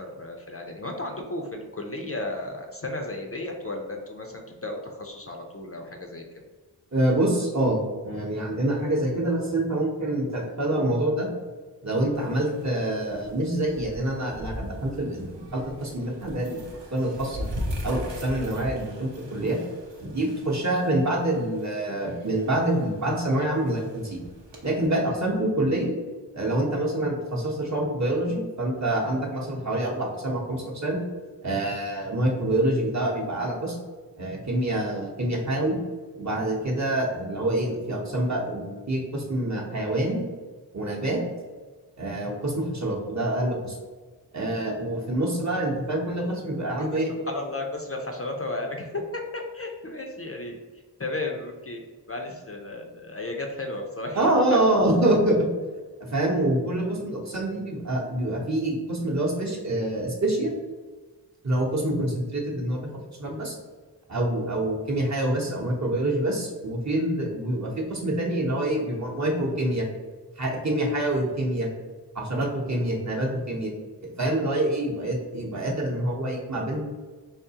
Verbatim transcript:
في الإعدادي. هو أنتوا عندكم في الكلية سنة زي ديت، ولا أنتوا مثلا بتبدأوا التخصص على طول أو حاجة زي كده؟ آه، بص اه يعني عندنا حاجه زي كده، بس انت ممكن تتفادى الموضوع ده لو انت عملت آه، مش زي يعني انا انا أنا دخلت ال- دخلت القسم بتاع اعدادي، الاقسام الخاصه او الاقسام النوعيه اللي بتكون في الكليات دي بتخشها من بعد ال آه، من بعد ال بعد ثانويه عامه زي التنسيق. لكن باقي الاقسام في الكليه، آه، لو انت مثلا تخصصت شويه في البيولوجي فانت عندك مثلا حوالي اربع اقسام او خمس اقسام. آه، مايكروبيولوجي ده بيبقى اعلى قسم، آه، كيمياء كيمياء حيوي. وبعد كده اللي هو ايه، في اقسام بقى، في قسم حيوان ونبات، آه وقسم حشرات وده اقل قسم. آه وفي النص بقى انت فاهم كل قسم بيبقى عنده ايه. سبحان الله، قسم الحشرات هو يعني ماشي يعني. تمام، اوكي، معلش، لا- لا، هي جت حلوه اه بصراحه. اه آه. فاهم. وكل قسم من الاقسام دي بيبقى بيبقى فيه قسم اللي هو سبيش آه سبيشال، اللي هو قسم كونسنتريتد ان هو بياخد حشرات بس، او او كيمياء حيوي بس، او مايكروبيولوجي بس. وفي ال... ويبقى في قسم تاني اللي هو ايه، بيبقى مايكرو كيمياء، ح... كيمياء حيوي وكيمياء، حشرات وكيمياء، نبات وكيمياء. فاهم اللي هو ايه، يبقى يبقى قادر ان هو يجمع بين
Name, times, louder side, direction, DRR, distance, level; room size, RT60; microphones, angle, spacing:
voice 1, 0.0-6.2 46.8-50.6 51.0-51.8 52.1-54.2 54.5-54.6, left 2 dB, 35° left, 2 dB, 0.4 m, -34 dB
voice 2, 6.9-7.8 8.0-11.3 11.8-16.6 16.9-17.5 17.8-19.6 20.0-24.2 24.6-25.9 26.3-31.0 31.4-33.8 34.2-35.8 36.2-40.3 40.7-41.2 42.0-43.7 44.3-47.1 54.2-55.5 56.0-60.5 61.4-62.9 63.2-63.6 64.1-69.8 70.4-71.7 72.1-73.7 74.2-76.8, right 1 dB, 40° right, -2 dB, 0.8 m, -26 dB
sound 1, 12.1-24.9, equal, 85° right, 0.7 m, -39 dB
3.5 x 3.1 x 2.8 m, 1.4 s
wide cardioid pair, 50°, 42 cm